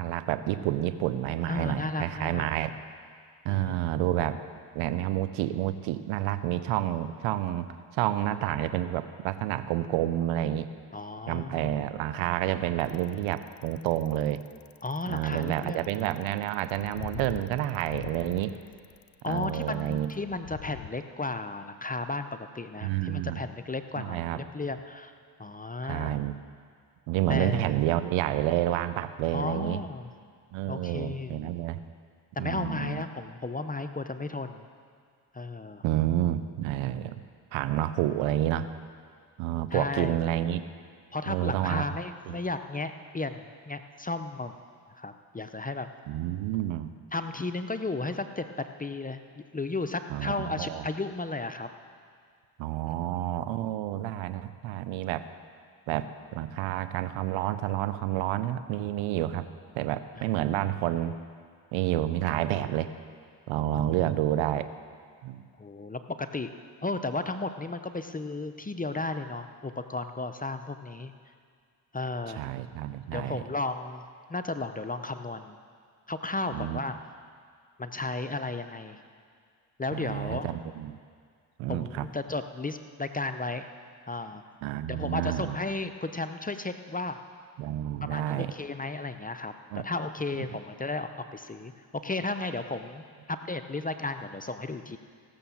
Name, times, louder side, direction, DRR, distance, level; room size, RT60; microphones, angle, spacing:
voice 1, 0.0-2.7 3.4-4.4 4.7-7.7 7.9-10.7 11.3-14.4 15.1-18.5 19.3-20.1 22.8-23.4 24.0-24.4 25.8-26.4 27.1-29.8 30.5-31.8 32.4-33.0 35.8-37.2 37.5-38.7 39.4-40.6 41.3-41.8 42.3-42.4 46.1-46.9 50.1-50.8 52.6-55.3 55.9-59.5 59.7-61.2 61.7-62.9 63.5-64.7 65.2-65.4 72.3-73.4 76.5-76.8 79.9-81.0 81.6-82.1 84.6-85.6 87.6-88.5 89.7-89.8, right 13 dB, 90° right, 12 dB, 0.6 m, -29 dB
voice 2, 1.5-2.5 3.5-3.8 10.9-11.8 14.8-15.9 19.2-22.3 22.5-25.1 25.4-26.2 27.3-27.7 29.3-30.1 30.7-31.4 32.4-34.7 35.3-35.8 39.7-40.2 41.1-44.5 44.9-45.9 47.1-51.7 52.9-53.3 60.2-60.4 65.6-66.5 66.8-71.1 71.9-72.4 73.1-74.0 74.3-75.6 76.1-77.0 77.8-79.0 79.8-80.5 81.7-83.7 84.1-84.4 84.9-87.2 88.0-91.7 92.0-95.0, left 3 dB, 20° left, 9 dB, 0.7 m, -34 dB
Bicycle, 12.8-20.9, left 14 dB, 75° left, 0.6 m, -44 dB
15.5 x 6.8 x 7.1 m, 2.1 s
supercardioid pair, 50°, 46 cm